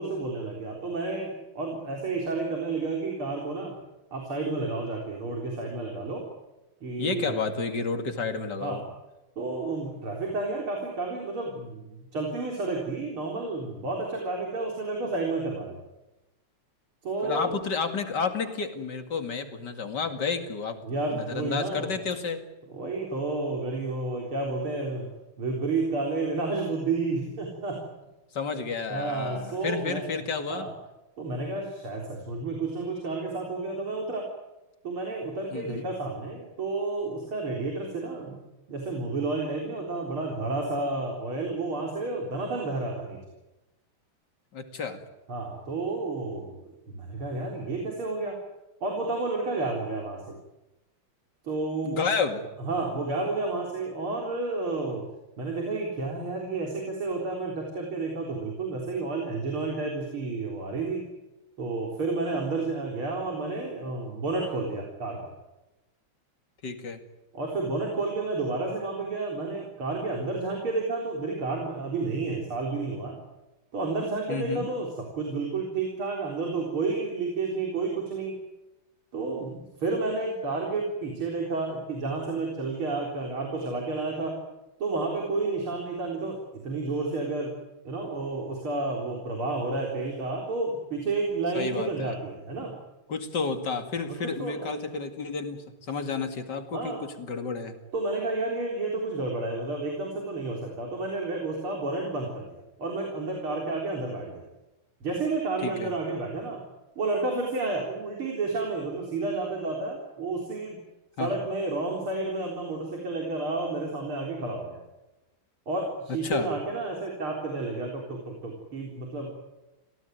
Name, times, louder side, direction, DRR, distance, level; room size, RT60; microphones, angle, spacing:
voice 1, 0.0-3.8 4.1-6.2 6.8-7.4 8.6-8.8 9.4-15.8 17.0-17.5 20.8-22.0 22.7-25.1 25.4-27.8 28.9-30.0 30.5-30.7 31.2-34.3 34.8-38.4 38.7-43.2 45.3-48.4 48.8-50.4 51.4-52.0 52.7-55.0 55.4-61.0 61.6-65.2 67.3-73.2 73.7-78.4 79.1-84.4 84.8-87.5 87.8-92.7 94.4-94.7 96.7-97.0 97.9-104.4 105.0-106.6 107.0-110.8 111.2-114.8 115.7-119.3, right 3 dB, 90° right, 0 dB, 4.7 m, -31 dB
voice 2, 7.0-8.8 17.2-20.8 21.1-22.4 28.3-30.7 35.5-35.9 44.5-45.0 51.8-52.4 66.6-67.0 74.3-74.7 91.5-92.2 93.1-97.8 105.6-105.9 111.2-111.3 116.2-116.5, left 5 dB, 55° left, 7 dB, 2.8 m, -31 dB
27.0 x 17.5 x 9.5 m, 1.0 s
omnidirectional pair, 2.3 m